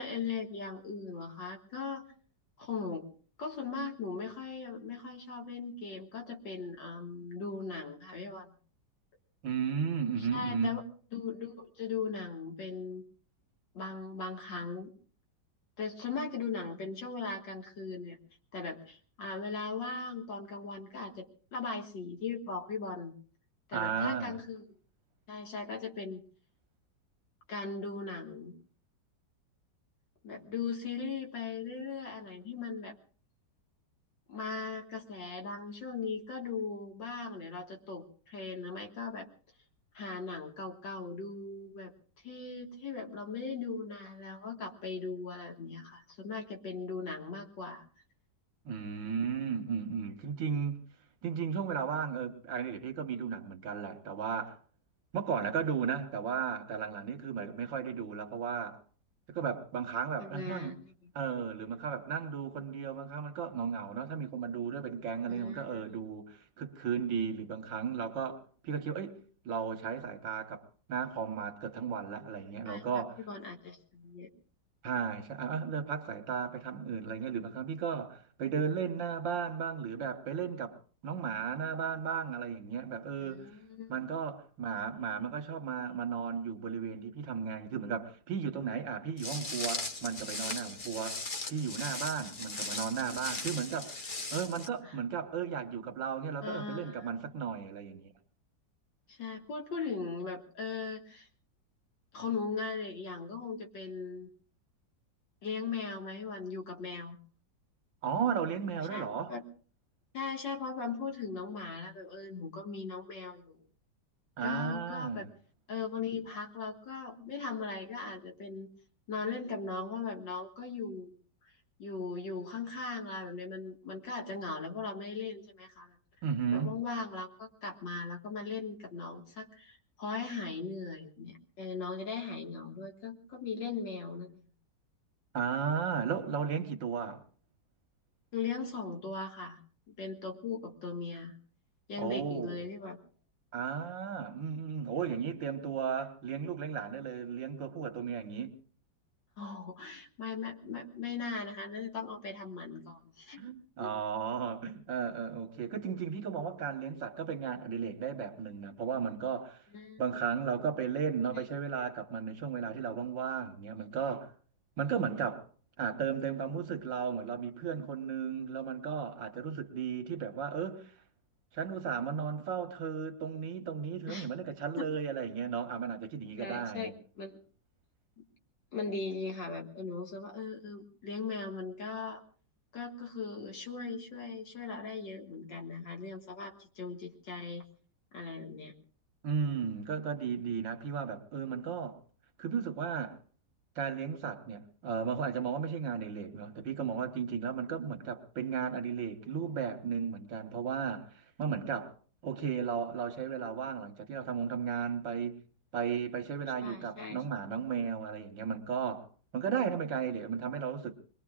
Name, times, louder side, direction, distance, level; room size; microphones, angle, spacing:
voice 1, 0.0-2.0 2.6-3.1 3.4-8.6 10.2-10.8 11.1-13.0 13.7-14.9 15.8-18.2 18.5-23.1 23.7-24.7 25.3-26.2 27.5-28.5 30.2-33.0 34.3-39.3 39.9-41.9 42.2-47.8 60.2-60.8 65.3-65.9 72.7-74.3 83.2-84.1 94.8-95.0 96.4-97.1 99.1-101.3 102.1-104.3 105.4-107.2 108.9-109.4 110.1-113.6 114.4-115.3 115.7-118.7 119.1-121.1 121.8-126.0 126.5-134.3 138.3-139.6 139.9-141.4 141.9-143.0 149.4-153.4 153.8-153.9 159.7-160.0 161.3-161.4 174.1-174.3 174.8-174.9 176.4-177.4 178.2-178.3 178.7-182.2 182.7-187.7 188.1-188.7 206.6-207.2, left 4 dB, 80° left, 2.4 m, -39 dB
voice 2, 9.4-10.7 23.7-24.4 48.7-50.8 51.2-54.6 55.1-58.8 59.3-60.8 61.2-69.2 69.5-73.2 74.8-80.8 81.0-83.5 83.9-91.2 91.5-94.0 94.3-98.1 108.0-109.3 114.4-115.3 126.2-126.8 135.3-137.2 142.0-142.6 143.5-148.6 153.4-159.6 160.0-164.3 164.8-165.5 165.8-170.9 171.5-176.9 189.2-192.0 192.4-193.2 193.8-201.9 202.2-205.4 205.7-209.1 209.3-211.0, right 7 dB, 80° right, 2.0 m, -35 dB
Walk footsteps, 89.2-94.7, left 3 dB, 30° left, 1.1 m, -38 dB
27.0 x 21.5 x 2.4 m
omnidirectional pair, 2.0 m